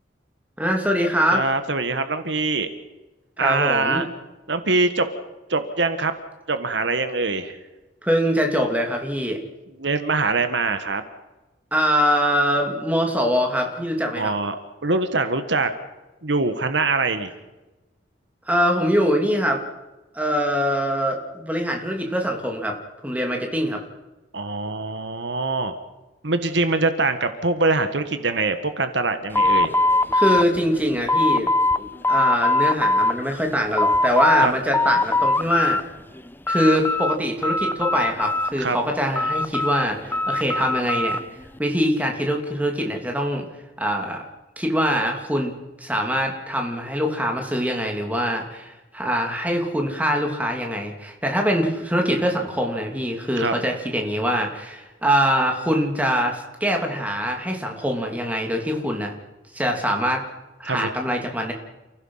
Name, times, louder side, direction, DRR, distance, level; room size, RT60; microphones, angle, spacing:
voice 1, 0.6-1.5 3.4-4.0 8.0-9.4 11.7-14.3 18.5-19.6 20.1-22.8 23.0-23.8 30.1-31.5 31.8-35.8 36.5-41.2 41.6-43.4 43.8-44.2 44.6-45.5 45.8-59.1 59.5-60.2 60.6-61.5, equal, 10° right, 2 dB, 2.9 m, -23 dB
voice 2, 1.3-2.7 3.4-4.1 4.5-5.1 5.5-6.1 6.5-7.6 9.8-11.0 14.1-14.6 14.8-15.7 16.2-17.3 24.3-25.8 26.2-29.7 34.4-34.5 38.6-38.8 53.4-53.5 60.7-60.9, right 3 dB, 70° right, 9 dB, 1.6 m, -23 dB
sound 1, 29.3-31.8 32.0-33.1 33.5-34.5 34.7-35.8 36.2-37.2 37.4-38.7 39.2-41.2, left 2 dB, 10° left, 0.6 m, -21 dB
29.5 x 16.0 x 5.7 m, 1.1 s
head